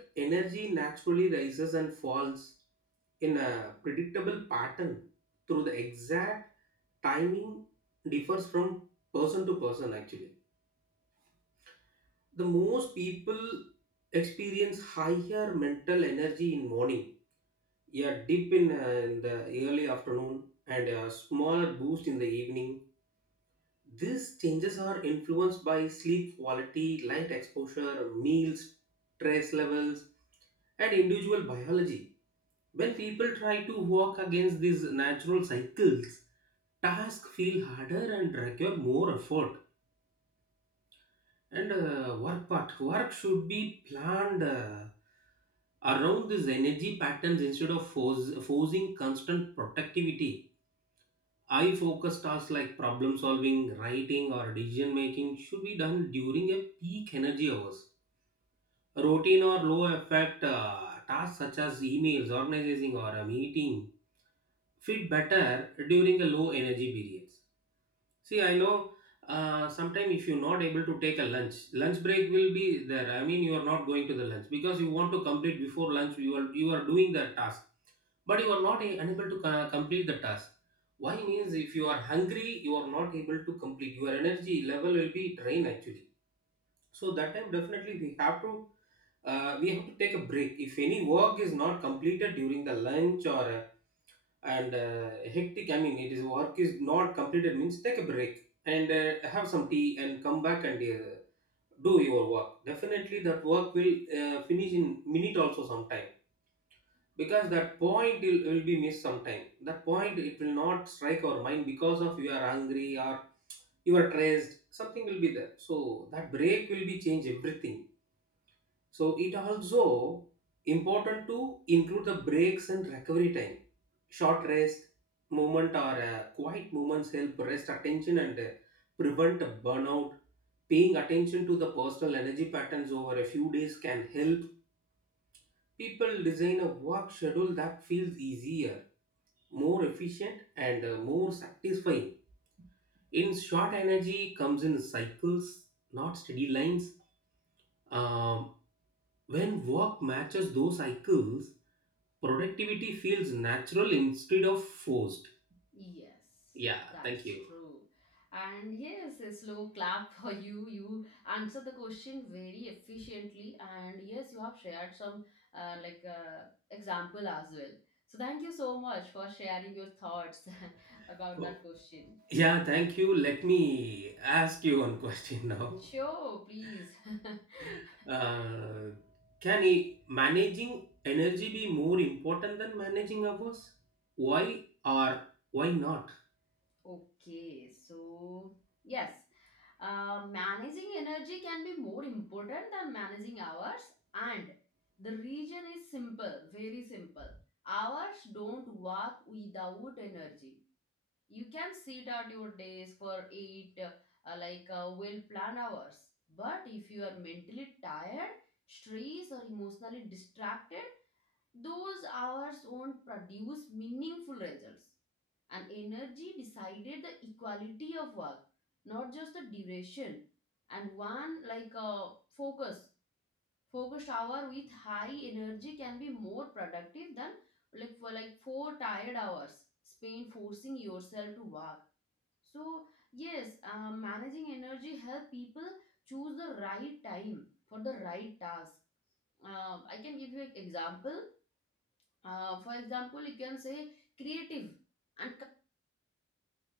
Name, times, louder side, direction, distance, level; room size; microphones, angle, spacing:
voice 1, 0.0-2.5 3.2-5.0 5.5-6.4 7.0-7.6 8.0-8.8 9.1-10.3 12.4-13.6 14.1-17.1 17.9-22.8 23.9-28.7 29.2-30.0 30.8-32.0 32.7-36.1 36.8-39.5 41.5-44.9 45.8-50.4 51.5-57.8 59.0-63.8 64.8-67.2 68.3-68.9 69.2-77.6 78.3-80.5 81.0-86.0 87.0-88.6 89.2-93.7 94.4-98.3 98.7-101.2 101.8-106.1 107.2-113.2 113.9-117.8 118.9-120.2 120.7-123.6 124.1-124.8 125.3-128.6 129.0-130.1 130.7-134.4 135.8-138.8 139.5-142.1 143.1-145.5 145.9-146.9 147.9-148.5 149.3-151.5 152.2-155.2 156.6-157.4 171.4-171.5 172.3-175.8 177.7-177.8 178.1-179.0 179.4-183.7 184.2-185.2 185.5-186.0, right 3 dB, 45° right, 0.4 m, -31 dB
voice 2, 155.7-156.2 156.8-157.8 158.1-165.2 165.5-167.8 168.1-172.2 175.8-178.1 178.4-178.5 186.8-188.6 188.8-193.9 194.1-194.5 195.0-197.3 197.6-200.5 201.3-204.0 204.2-206.0 206.3-208.4 208.7-210.9 211.5-214.8 215.5-218.4 218.8-220.2 220.7-222.8 223.7-227.4 227.7-229.5 230.0-231.8 232.5-235.7 236.1-237.4 237.7-238.7 239.4-241.3 242.2-244.7 245.2-245.4, left 2 dB, 30° left, 0.7 m, -42 dB
3.1 x 2.4 x 3.0 m
head